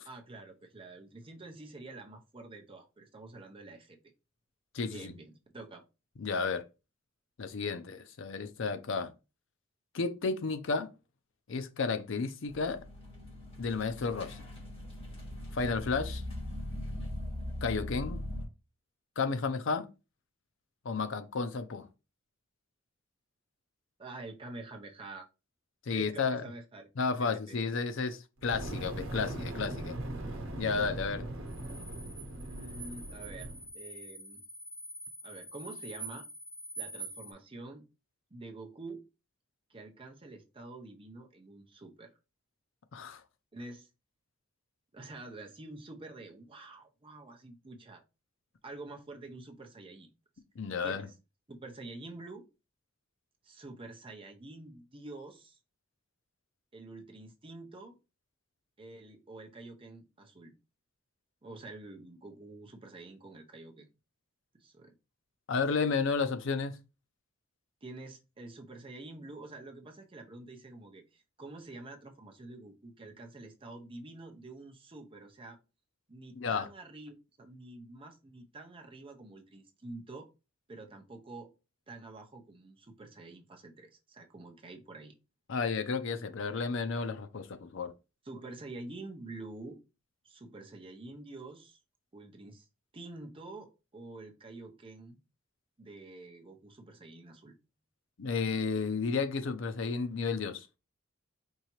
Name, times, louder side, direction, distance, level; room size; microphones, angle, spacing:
voice 1, 0.1-4.0 4.9-5.8 24.0-25.3 25.9-26.9 27.2-27.6 32.4-34.4 35.2-36.2 36.8-37.8 38.3-39.1 39.7-42.1 43.5-43.9 44.9-48.0 48.6-50.1 50.8-51.1 51.5-52.5 53.4-55.6 56.7-58.0 58.8-60.5 61.4-63.9 64.6-64.9 67.8-75.6 76.1-80.3 80.7-81.5 81.9-85.2 88.2-89.8 90.2-91.8 92.1-92.7 92.9-95.2 95.8-97.6, right 2 dB, 25° right, 0.7 m, -47 dB
voice 2, 4.7-5.2 6.2-6.6 7.4-9.1 9.9-10.9 11.5-12.8 13.6-14.4 15.5-16.2 17.6-18.2 19.2-19.8 20.8-21.9 25.9-26.4 27.0-29.9 30.6-31.2 42.9-43.2 50.6-51.0 65.5-66.8 76.4-76.7 85.5-87.9 98.2-100.7, left 4 dB, 65° left, 0.5 m, -32 dB
sound 1, 12.4-18.4, left 1 dB, 30° left, 2.1 m, -40 dB
Fire, 28.4-33.7, right 1 dB, 65° right, 0.9 m, -40 dB
sound 2, 31.5-37.3, right 2 dB, 5° right, 1.0 m, -45 dB
4.6 x 2.7 x 3.0 m
head